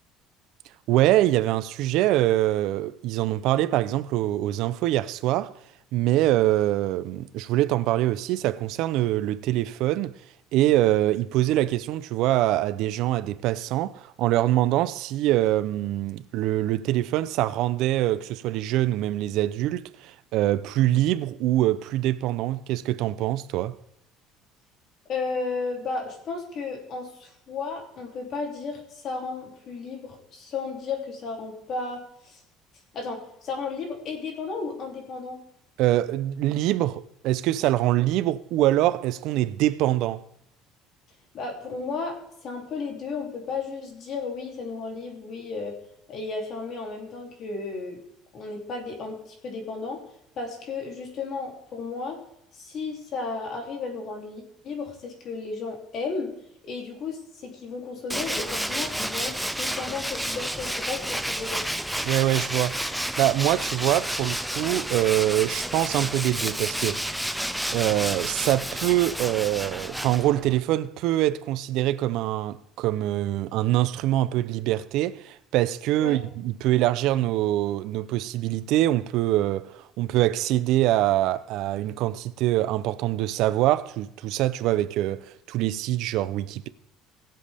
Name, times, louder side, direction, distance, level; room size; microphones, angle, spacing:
voice 1, 0.9-5.5 5.9-10.1 10.5-23.8 35.8-40.2 62.0-62.8 63.2-67.0 67.7-86.7, right 14 dB, 65° right, 0.6 m, -24 dB
voice 2, 25.1-32.4 32.9-35.4 41.3-42.2 42.4-45.7 46.1-48.0 48.3-50.0 50.3-52.2 52.5-56.3 56.6-61.6 76.0-76.2, left 4 dB, 40° left, 3.0 m, -34 dB
Tools, 58.1-70.6, right 1 dB, ahead, 0.5 m, -30 dB
20.5 x 7.6 x 3.5 m
cardioid pair, 155°, 0 cm